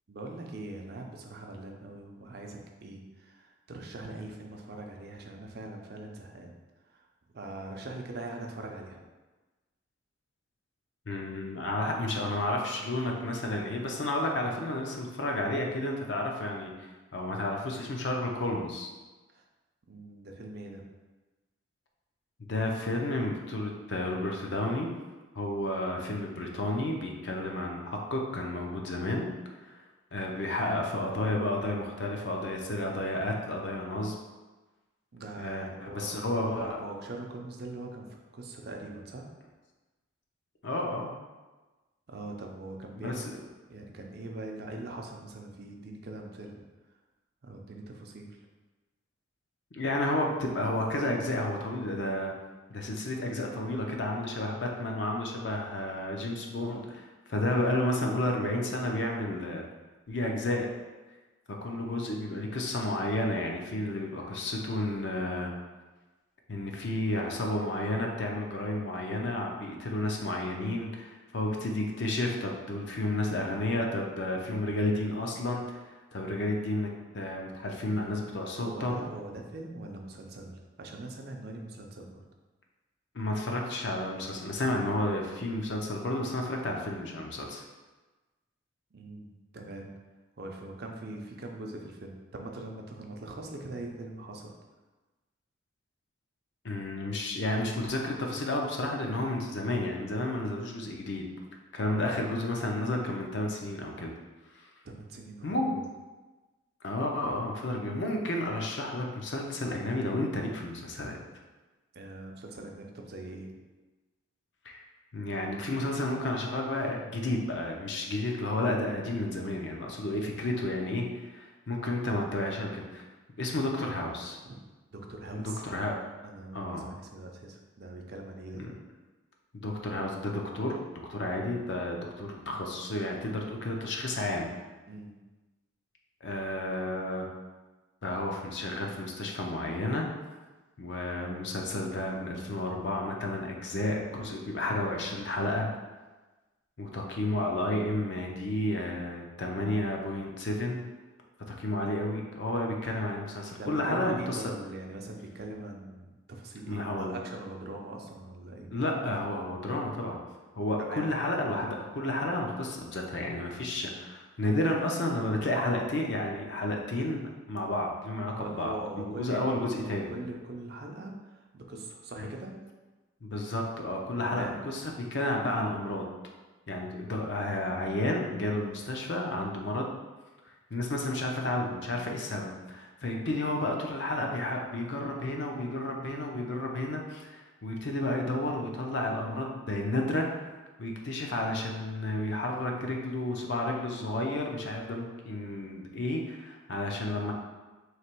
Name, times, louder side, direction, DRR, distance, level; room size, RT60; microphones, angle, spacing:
voice 1, 0.1-6.5 6.8-7.0 7.3-9.0 19.3-19.4 19.9-20.8 35.1-39.3 42.1-43.4 43.7-46.6 47.4-48.4 78.6-82.2 88.9-89.9 90.4-94.5 102.1-102.2 104.8-105.8 111.9-113.5 124.4-124.5 124.9-125.7 126.2-128.8 134.9-135.1 153.5-158.7 160.8-161.1 167.0-167.1 168.4-169.5 169.8-172.5 174.2-174.6, right 2 dB, 50° right, 1 dB, 0.5 m, -42 dB
voice 2, 11.1-18.9 22.5-24.9 25.4-29.3 29.7-29.8 30.1-34.2 35.4-36.8 40.6-41.1 43.0-43.3 49.7-52.3 52.7-59.7 60.1-60.7 61.5-65.5 66.5-75.8 76.1-76.9 77.1-78.9 83.1-87.6 96.6-101.2 101.7-104.1 105.4-105.7 106.8-111.2 114.6-114.8 115.1-123.0 123.4-124.4 125.3-126.0 126.5-126.9 128.6-128.7 129.5-130.8 131.1-134.5 136.2-137.3 138.0-140.1 140.8-145.7 146.8-150.8 151.5-154.4 156.7-157.1 158.7-160.2 160.6-170.1 172.2-172.3 173.2-174.8 175.1-176.1 176.7-179.9 180.7-190.3 190.8-197.3, left 1 dB, 60° left, 1 dB, 0.6 m, -31 dB
3.2 x 2.9 x 4.4 m, 1.2 s
head